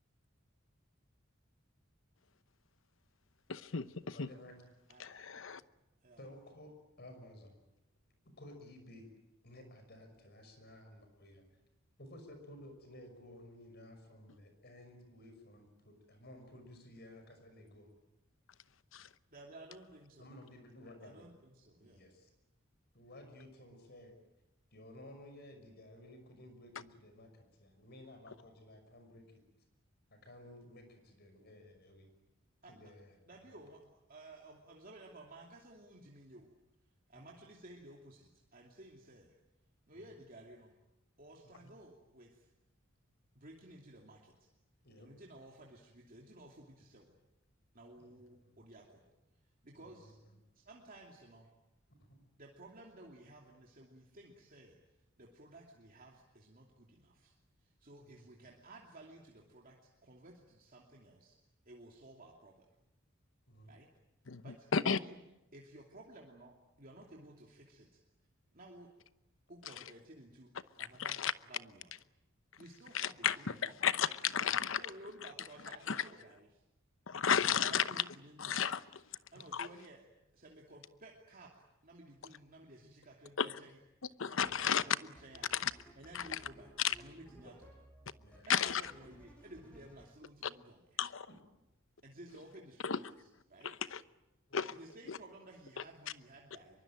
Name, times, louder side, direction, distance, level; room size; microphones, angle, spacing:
voice 1, 3.5-4.3 5.0-5.6 18.9-19.1 64.3-65.0 69.7-69.8 70.8-71.3 72.9-74.8 75.9-76.1 77.1-78.0 78.4-78.8 79.5-79.7 83.4-83.6 84.2-84.8 85.5-85.7 86.1-86.4 86.8-86.9 88.5-88.9 90.4-90.5 91.0-91.3 92.8-93.1 93.6-94.0 94.5-94.7 95.1-95.2 95.8-95.9, left 7 dB, 65° left, 0.9 m, -33 dB
voice 2, 4.1-4.6 6.2-7.6 8.4-9.1 9.4-11.4 12.0-17.9 20.2-21.3 21.8-22.3 22.9-24.2 24.7-29.4 30.1-32.1 32.7-33.6 37.1-37.2 39.9-40.0 41.4-41.7 44.8-45.1 48.0-48.5 49.8-50.1 51.9-52.2 58.0-58.5 63.5-63.7 79.3-79.4 87.4-87.6 88.2-88.5 94.5-94.6, left 1 dB, 50° left, 6.0 m, -55 dB
voice 3, 19.3-20.3 21.0-22.0 32.6-32.7 33.3-36.5 37.1-39.3 39.9-40.8 41.2-42.5 43.3-44.5 45.0-47.2 47.7-49.0 49.6-50.2 50.5-51.5 52.4-54.8 55.2-57.3 57.6-61.4 61.7-62.7 63.7-63.9 64.4-65.1 65.5-68.0 68.5-68.9 69.5-70.5 70.8-71.2 71.5-71.9 72.6-73.3 73.6-73.7 74.8-76.6 77.6-78.6 79.3-80.0 80.3-81.5 81.8-83.7 84.3-85.5 86.0-86.7 87.0-87.7 88.5-90.8 92.0-93.0 93.5-93.7 94.7-96.8, right 1 dB, 45° right, 2.8 m, -55 dB
sound 1, 84.4-84.8 85.2-90.1, right 1 dB, 5° left, 7.0 m, -58 dB
24.0 x 23.0 x 8.9 m
head